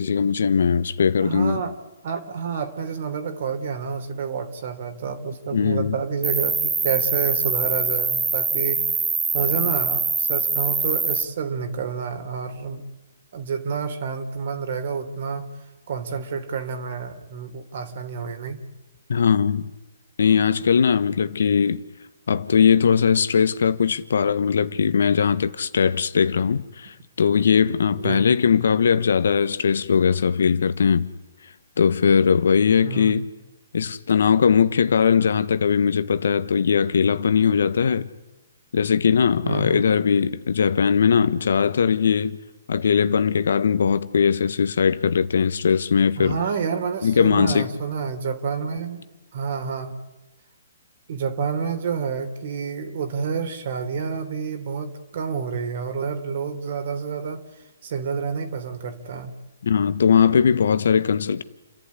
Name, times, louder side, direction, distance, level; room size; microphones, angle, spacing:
voice 1, 0.0-1.6 5.5-5.9 19.1-19.7 20.2-21.8 22.3-31.1 31.8-33.3 33.7-38.1 38.7-42.4 42.7-46.4 47.0-47.7 59.6-61.4, left 6 dB, 70° left, 1.2 m, -20 dB
voice 2, 1.2-1.7 2.0-8.8 9.3-12.8 13.3-15.5 15.9-18.6 28.0-28.3 32.8-33.1 39.4-39.8 46.1-49.1 49.3-49.9 51.1-57.4 57.8-59.3, right 6 dB, 55° right, 3.4 m, -29 dB
Cricket, 6.2-11.2, right 5 dB, 10° right, 1.1 m, -24 dB
29.5 x 11.5 x 9.9 m
hypercardioid pair, 135°, 0 cm